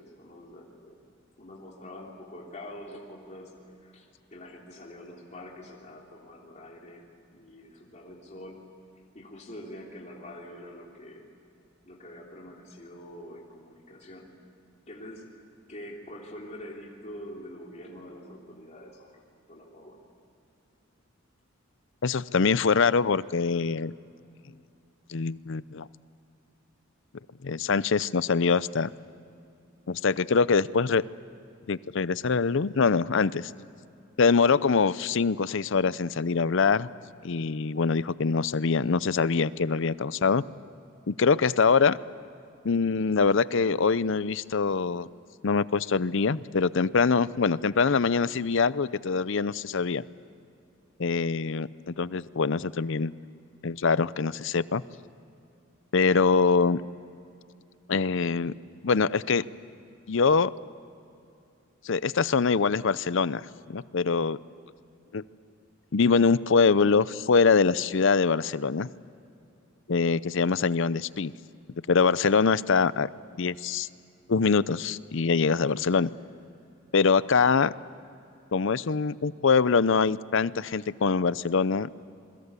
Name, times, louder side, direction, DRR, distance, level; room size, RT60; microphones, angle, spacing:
voice 1, 0.0-8.6 9.1-11.2 11.8-14.4 14.9-15.3 15.7-19.2 19.5-20.0 56.2-56.3 76.1-76.2 78.1-78.5, left 1 dB, 35° left, -2 dB, 3.3 m, -45 dB
voice 2, 22.0-23.9 25.1-25.9 27.4-28.9 29.9-31.0 31.7-33.5 34.2-36.9 37.2-40.4 41.1-42.0 42.6-45.1 45.4-50.0 51.0-51.7 52.0-53.1 53.6-54.8 55.9-56.8 57.9-58.5 58.8-59.4 60.1-60.5 61.8-64.4 65.1-65.2 65.9-68.9 69.9-71.3 71.9-73.1 73.4-73.9 74.3-76.1 76.9-77.7 78.5-81.9, left 5 dB, 65° left, 17 dB, 0.6 m, -24 dB
27.5 x 22.5 x 8.3 m, 2.6 s
head